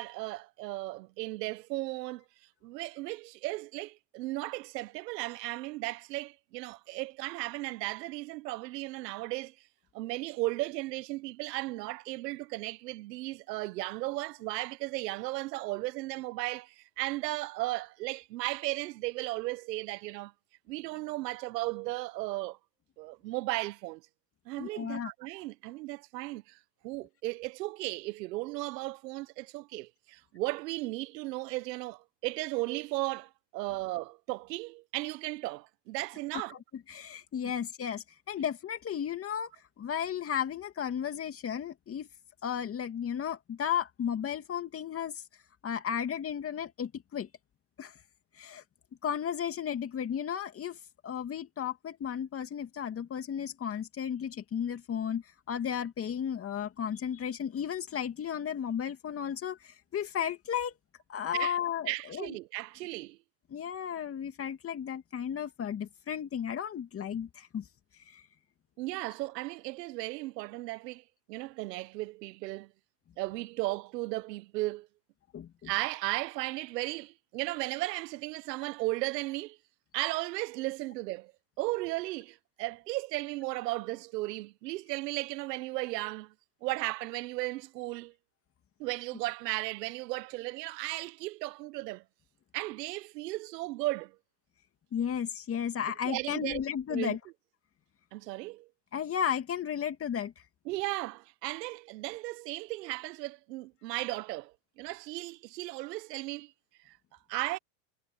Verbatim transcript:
uh, uh, in their phones, whi- which is like not acceptable. I mean, I mean that's like, you know, it can't happen, and that's the reason probably, you know, nowadays uh, many older generation people are not able to connect with these uh, younger ones. Why? Because the younger ones are always in their mobile. And the uh, like my parents, they will always say that, you know, we don't know much about the uh, uh, mobile phones. I'm like, Yeah. that's fine. I mean, that's fine. Who it, it's okay if you don't know about phones. It's okay. What we need to know is, you know, it is only for uh talking, and you can talk. That's enough. Yes, yes, and definitely, you know, while having a conversation, if uh, like you know, the mobile phone thing has uh, added into an etiquette, conversation etiquette. You know, if uh, we talk with one person, if the other person is constantly checking their phone, or they are paying uh, concentration even slightly on their mobile phone, also, we felt like uh, like Actually, actually, yeah, we felt like that kind of a different thing. I don't like them. yeah. So I mean, it is very important that we, you know, connect with people. Uh, we talk to the people. I I find it very, you know, whenever I'm sitting with someone older than me, I'll always listen to them. Oh, really? Uh, please tell me more about this story. Please tell me, like, you know, when you were young, what happened when you were in school, when you got married, when you got children. You know, I'll keep talking to them, and they feel so good Yes, yes, I, I can sharing their relate to that. experiences. I'm sorry. Uh, yeah, I can relate to that. Yeah, and then then the same thing happens with mm, my daughter. You know, she'll she'll always tell me,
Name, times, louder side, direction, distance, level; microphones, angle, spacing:
voice 1, 0.0-2.2 2.6-9.5 9.9-20.3 20.7-22.6 23.0-24.0 24.5-36.5 61.3-61.6 61.9-63.2 68.8-72.7 73.2-74.9 75.6-79.6 79.9-81.3 81.6-86.3 86.6-88.1 88.8-92.0 92.5-94.2 96.0-96.6 96.9-97.2 98.1-98.7 100.7-106.5 106.8-107.0 107.3-107.6, right 20 dB, 80° right, 1.1 m, -35 dB
voice 2, 24.6-25.1 36.3-36.4 36.9-39.5 39.8-42.1 42.4-45.2 45.6-47.3 47.8-48.0 48.3-48.6 49.0-50.8 51.0-60.7 61.1-62.3 63.5-67.7 68.1-68.3 75.3-75.7 94.9-97.2 98.9-100.3, left 8 dB, 30° left, 2.5 m, -34 dB
supercardioid pair, 125°, 49 cm